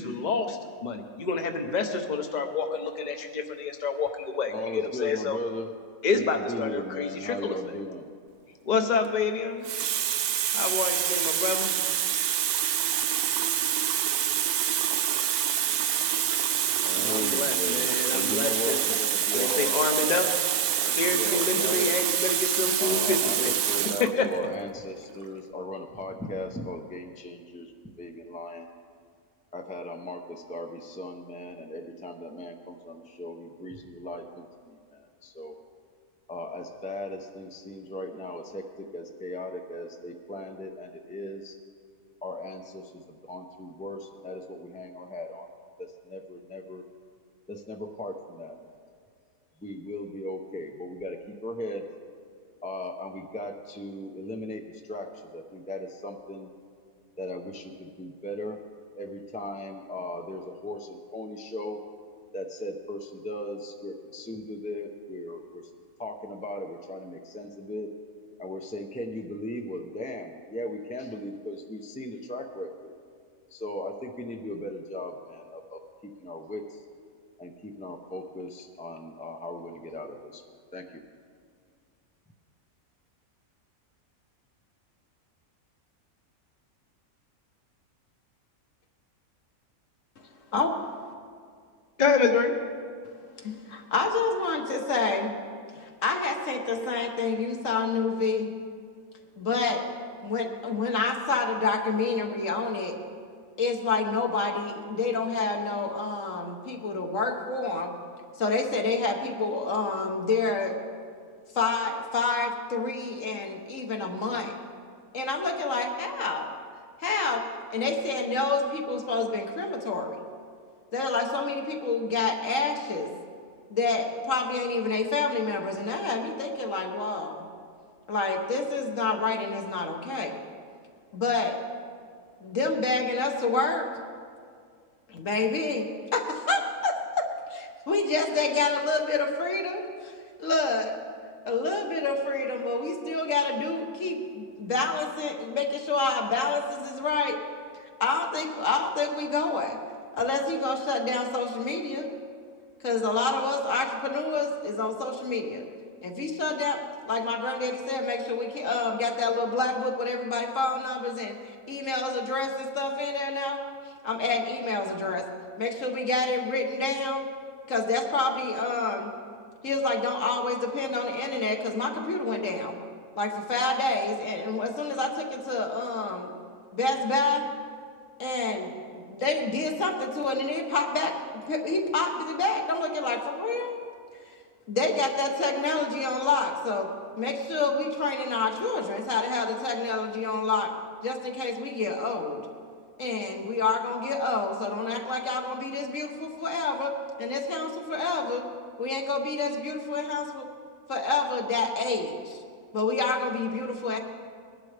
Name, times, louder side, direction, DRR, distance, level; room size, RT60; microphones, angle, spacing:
voice 1, 0.0-5.4 6.0-7.8 8.7-9.7 10.5-11.7 16.9-18.8 19.3-20.4 21.0-23.5 24.2-24.3 92.0-92.5, left 4 dB, 35° left, 5 dB, 0.9 m, -28 dB
voice 2, 4.5-5.7 6.1-8.1 16.8-20.3 20.7-21.9 22.8-27.7 28.0-28.7 29.5-35.6 36.3-41.6 42.2-45.5 45.8-46.8 47.5-48.8 49.6-51.9 52.6-56.5 57.2-58.6 59.0-61.8 62.3-65.6 66.0-67.9 68.4-72.9 73.5-76.8 77.4-80.4 80.7-81.0, left 1 dB, 10° left, 4 dB, 0.5 m, -37 dB
Water tap faucet, 8.8-9.1 9.6-24.1 25.0-25.2, right 10 dB, 85° right, 1.1 m, -26 dB
voice 3, 93.4-95.4 95.8-98.5 99.4-99.9 100.2-103.0 103.6-107.9 108.4-110.8 111.5-114.5 115.1-116.5 117.0-117.4 117.7-120.2 120.9-123.1 123.7-127.5 128.1-130.4 131.1-131.6 132.4-133.9 135.1-140.1 140.4-140.9 141.4-147.4 148.0-149.8 150.1-152.1 152.8-155.6 156.0-156.8 157.0-163.6 164.0-165.3 165.6-167.2 167.7-169.1 169.6-172.8 173.1-176.3 176.7-177.5 178.2-183.8 184.7-190.7 191.0-192.5 193.0-196.9 197.2-198.5 198.8-200.5 200.9-202.4 202.7-204.0, left 3 dB, 60° left, 3 dB, 1.5 m, -28 dB
20.5 x 11.0 x 3.4 m, 2.1 s
omnidirectional pair, 1.5 m